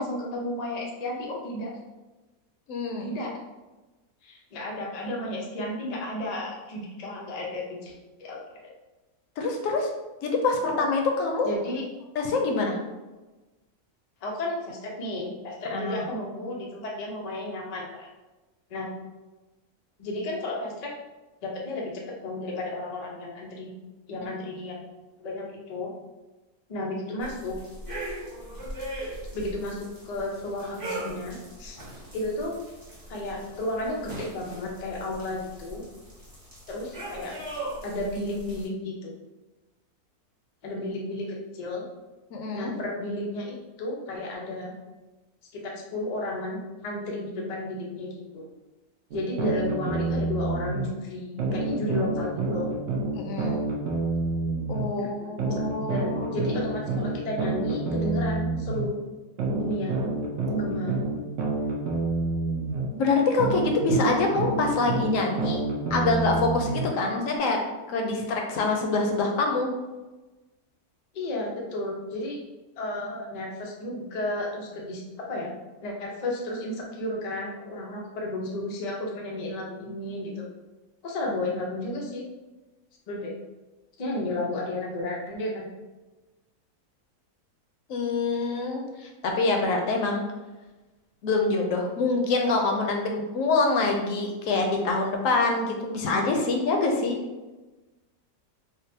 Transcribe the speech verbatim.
langsung ketemu Maia Estianty, oh tidak. Tidak. Nggak ada, nggak ada Maia Estianty, nggak ada Judika, nggak ada Michelle. Terus, terus? Jadi pas pertama itu kamu jadi tesnya gimana? Aku kan fast track nih, fast track jadi aku nunggu di tempat yang lumayan nyaman. Nah, jadi kan kalau fast track dapetnya lebih cepat dong daripada orang-orang yang antri, yang antri dia banyak itu. Nah, begitu masuk, begitu masuk ke ruangannya, itu tuh kayak ruangannya gede banget, kayak aula gitu. Terus kayak ada bilik-bilik gitu, ada bilik-bilik kecil. Mm-hmm. Nah, per biliknya itu kayak ada sekitar sepuluh orangan antri di depan biliknya gitu. Jadi di dalam ruangan itu ada dua orang juri, kayaknya juri lokal gitu. Mm-hmm. Oh. Dan jadi otomatis kalau kita nyanyi kedengeran seluruh dunia penggemar. Berarti kalau kayak gitu bisa aja kamu pas lagi nyanyi agak nggak fokus gitu kan? Maksudnya kayak ke distract sama sebelah-sebelah kamu. Iya betul. Jadi uh, nervous juga, terus ke apa ya? Nervous terus insecure kan. Orang-orang pada bagus-bagus ya, aku cuma nyanyiin lagu ini gitu. Aku salah bawain lagu juga sih. Sebenernya nyanyi lagu Ariana Grande kan. Hmm, tapi ya berarti emang belum jodoh. Mungkin kalau kamu nanti ngulang lagi kayak di tahun depan gitu bisa aja sih, ya gak sih?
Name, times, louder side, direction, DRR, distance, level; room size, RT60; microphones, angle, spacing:
voice 1, 0.0-1.7 3.0-3.3 4.2-8.4 11.4-11.8 14.2-18.1 18.7-18.9 20.0-20.9 21.4-21.9 22.2-23.7 24.1-24.8 25.2-25.9 26.7-27.6 29.3-31.8 32.1-32.5 33.1-35.8 36.7-37.3 37.8-39.1 40.6-41.8 42.5-44.7 45.5-48.5 49.1-52.7 55.0-55.3 55.9-59.0 59.5-60.0 60.5-61.0 71.1-72.4 72.8-75.0 75.3-75.5 75.8-80.4 81.0-82.2 83.1-83.3 84.0-85.7, left 1 dB, 85° left, -2 dB, 0.3 m, -33 dB
voice 2, 2.7-3.1 9.4-9.9 10.2-11.5 12.2-12.8 15.7-16.0 42.3-42.7 53.1-53.6 54.7-56.4 62.9-65.6 65.9-67.6 67.9-69.7 87.9-90.2 91.2-97.2, left 3 dB, 70° left, 2 dB, 0.9 m, -25 dB
sound 1, 27.2-38.6, right 1 dB, 20° right, 0.6 m, -39 dB
sound 2, 49.1-50.9 51.4-54.9 55.4-58.9 59.4-62.9 63.4-66.9, right 3 dB, 65° right, 0.9 m, -28 dB
3.7 x 2.0 x 2.7 m, 1.1 s
omnidirectional pair, 1.6 m